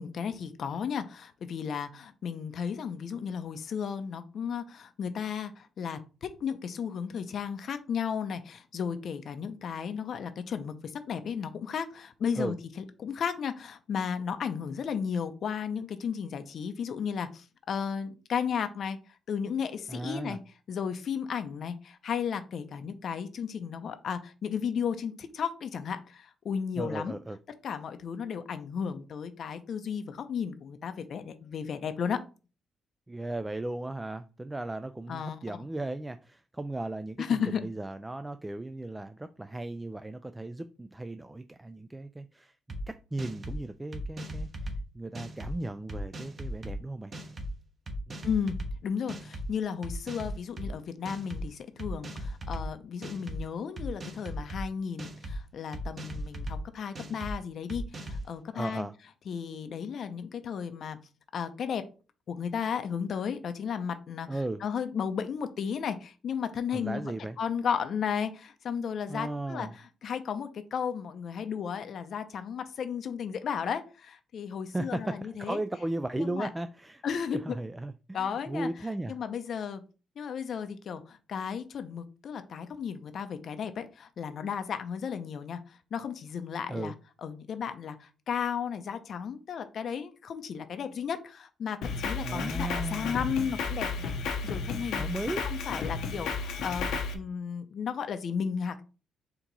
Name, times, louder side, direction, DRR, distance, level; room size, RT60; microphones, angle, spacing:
voice 1, 0.0-12.5 13.0-19.0 19.3-20.4 20.7-27.1 27.6-32.2 35.1-35.7 37.2-37.6 48.2-48.6 48.8-58.9 59.3-61.0 61.3-61.9 62.3-64.3 64.6-75.6 76.2-76.5 77.0-77.4 78.1-78.7 79.1-79.8 80.2-86.9 87.2-94.1 94.4-95.2 95.7-98.8, left 7 dB, 60° left, 9 dB, 0.6 m, -34 dB
voice 2, 19.9-20.4 26.8-27.4 33.1-42.5 42.9-47.1 48.1-48.2 58.5-58.9 64.3-64.6 66.7-67.4 69.1-69.7 74.7-77.0 77.3-79.2 86.7-86.9 92.2-93.4 95.0-95.4, right 2 dB, 15° right, 10 dB, 0.3 m, -36 dB
sound 1, 42.7-42.8 43.2-43.6 43.9-44.8 45.1-45.5 45.9-46.7 47.1-47.5 47.9-48.7 49.1-49.4 49.8-50.7 51.1-51.4 51.8-52.6 53.0-53.4 53.8-54.6 55.0-55.4 55.7-56.6 57.0-57.3 57.7-58.2, equal, 40° right, 1.2 m, -38 dB
Drum kit, 91.8-97.1, left 4 dB, 85° left, 0.8 m, -33 dB
4.4 x 2.9 x 4.0 m, 0.34 s
cardioid pair, 90°, 0 cm